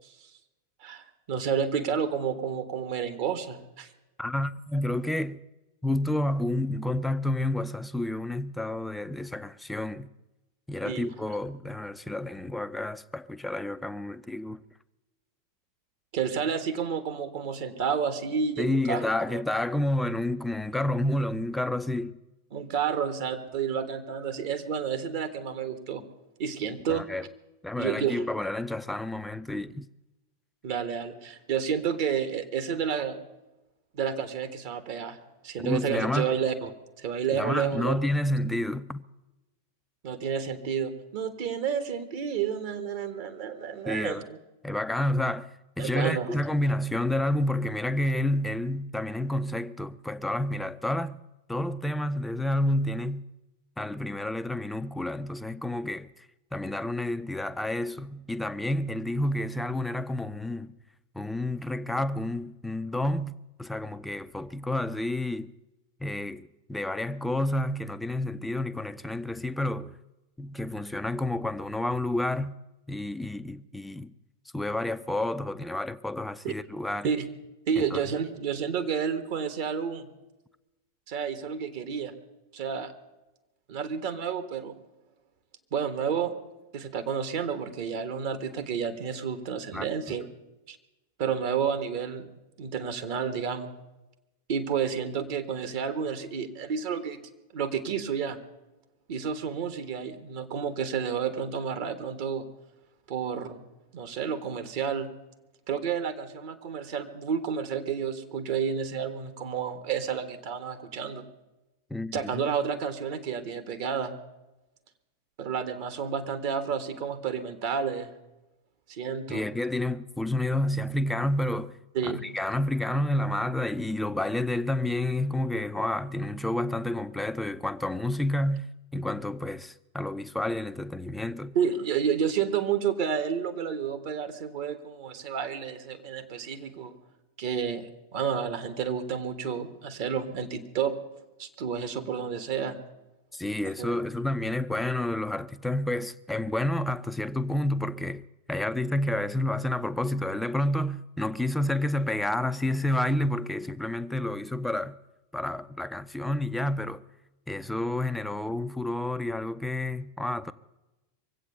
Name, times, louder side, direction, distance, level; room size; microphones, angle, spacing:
voice 1, 0.8-3.9 10.8-11.1 16.1-19.4 22.5-26.0 26.4-27.0 27.8-28.2 30.6-33.2 33.9-35.2 35.4-36.7 37.0-38.0 40.0-44.4 45.8-46.3 76.4-76.5 77.0-77.3 77.7-80.1 81.1-82.1 82.5-82.9 83.7-84.7 85.7-86.3 86.7-90.3 90.7-90.8 91.2-92.3 92.6-93.7 94.5-97.2 97.5-98.4 99.1-102.5 103.1-103.6 103.9-105.1 105.7-111.3 112.1-114.2 115.4-118.1 118.9-119.5 121.9-122.2 131.5-136.9 137.4-140.9 141.4-142.8 143.8-143.9, right 7 dB, 50° right, 1.3 m, -30 dB
voice 2, 4.2-5.4 5.8-10.1 10.7-14.6 18.6-22.2 26.9-27.2 27.6-29.9 35.6-36.4 37.3-39.0 43.9-44.3 44.6-45.5 45.8-51.2 51.5-53.2 53.8-56.1 56.5-60.8 61.1-65.5 66.0-70.0 70.4-72.6 72.9-74.1 74.5-77.1 77.8-78.0 89.7-89.9 111.9-112.2 119.3-121.8 122.0-131.6 143.3-155.0 155.3-157.0 157.5-160.5, left 1 dB, 5° left, 0.5 m, -29 dB
22.5 x 8.3 x 6.8 m
figure-of-eight pair, 90°, 0 cm